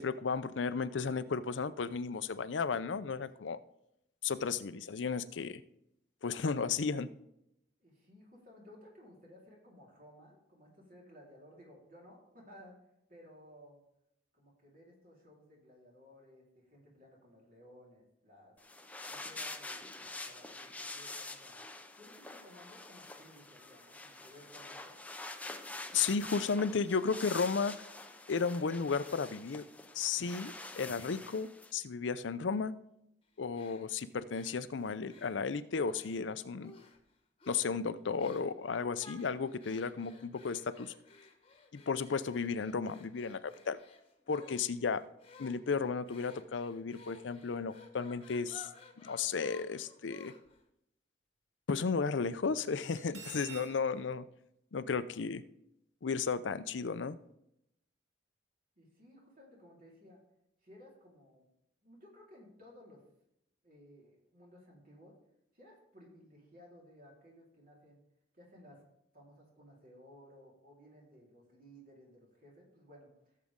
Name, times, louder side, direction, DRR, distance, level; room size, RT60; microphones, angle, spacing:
voice 1, 0.0-3.6 4.2-5.6 6.2-7.1 25.9-27.7 28.3-29.6 29.9-32.7 33.4-36.7 37.5-40.9 41.7-43.8 44.3-45.0 45.4-48.7 49.0-50.3 51.7-54.2 54.7-55.4 56.0-57.2, left 5 dB, 80° left, 14 dB, 0.5 m, -34 dB
voice 2, 7.8-12.8 13.1-13.8 14.3-18.5 19.1-21.6 21.9-25.0 58.8-60.2 60.6-61.4 61.8-63.0 63.6-65.1 65.5-68.0 68.3-68.8 69.1-73.1, equal, 50° right, -3 dB, 3.9 m, -57 dB
sound 1, 18.6-31.7, left 2 dB, 10° left, 0.7 m, -46 dB
sound 2, 33.5-36.2 36.6-37.1 37.4-37.8 38.2-38.5 38.9-50.6, left 4 dB, 30° left, 1.3 m, -56 dB
Cutlery silverware, 53.0-53.7, right 6 dB, 70° right, 2.5 m, -47 dB
16.0 x 7.5 x 3.6 m, 0.80 s
head